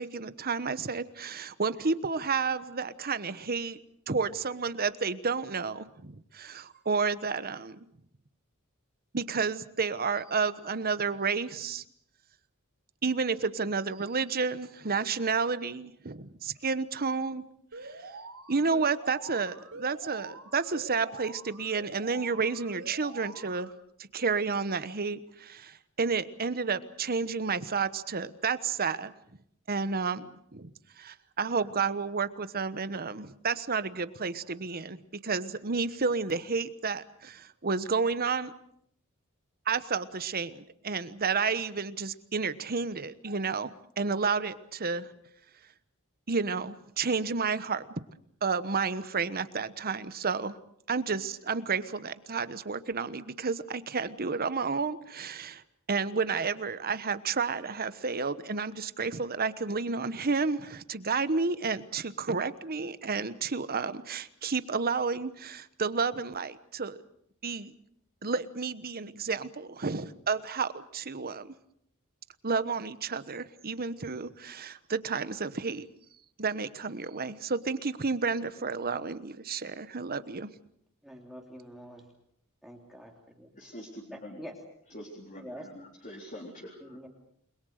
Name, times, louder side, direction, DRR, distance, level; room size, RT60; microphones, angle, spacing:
voice 1, 0.0-3.8 4.1-7.9 9.1-11.8 13.0-17.4 17.8-18.1 18.5-23.7 24.0-29.1 29.7-35.0 35.2-38.5 39.7-43.7 44.0-45.1 46.3-47.8 48.4-50.6 50.9-55.6 55.9-67.0 67.4-67.7 68.2-71.5 72.4-75.9 76.4-80.5, right 4 dB, 45° right, 13 dB, 1.1 m, -31 dB
Alarm, 17.7-23.7, right 3 dB, 85° right, 3.9 m, -45 dB
voice 2, 81.0-82.0 82.6-83.5 84.1-84.5 85.4-85.7 86.8-87.1, equal, ahead, 1 dB, 2.8 m, -46 dB
voice 3, 83.6-84.4 84.9-87.0, left 1 dB, 40° left, 1 dB, 3.8 m, -45 dB
29.5 x 22.0 x 6.6 m, 0.68 s
head